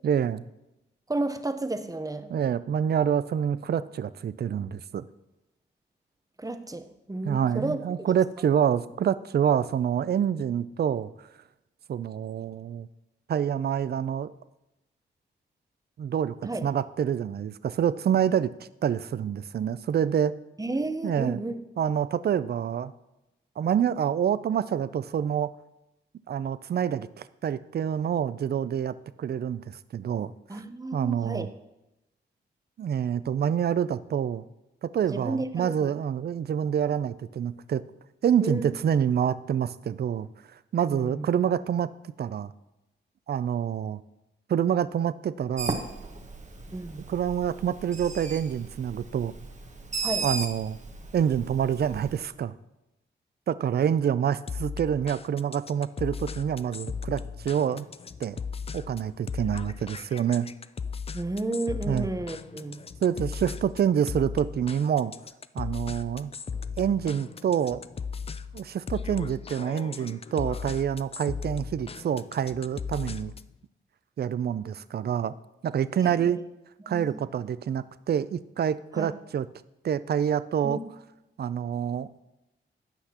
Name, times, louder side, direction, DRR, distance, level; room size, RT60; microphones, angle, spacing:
voice 1, 0.0-0.4 2.3-5.1 7.2-11.1 11.9-12.9 13.3-14.3 16.0-16.3 16.6-18.5 18.8-20.4 21.0-21.4 21.8-22.9 23.6-25.5 26.3-30.6 30.9-31.5 32.8-34.5 34.8-37.8 38.2-40.3 40.7-41.9 42.2-42.5 43.3-44.0 44.5-45.8 47.1-49.3 50.2-50.8 51.1-52.6 53.5-57.9 58.2-58.4 58.7-60.5 61.8-62.1 63.0-65.1 65.5-66.3 66.8-67.8 68.5-73.3 74.2-75.3 75.6-76.4 76.9-79.5 79.8-80.8 81.4-82.1, right 8 dB, 55° right, 16 dB, 0.4 m, -27 dB
voice 2, 1.1-2.3 6.4-7.8 16.4-16.7 20.6-21.6 30.5-31.5 35.1-35.9 38.4-38.7 40.9-41.3 46.7-47.0 50.0-50.2 61.1-62.8 76.0-76.4 76.8-77.2 78.9-79.1 80.6-80.8, right 2 dB, 15° right, 8 dB, 0.9 m, -32 dB
Bird, 45.6-52.2, right 4 dB, 35° right, 1.1 m, -36 dB
sound 1, 54.5-73.6, left 5 dB, 30° left, 0.4 m, -37 dB
16.0 x 5.8 x 2.9 m, 0.94 s
cardioid pair, 55°, 20 cm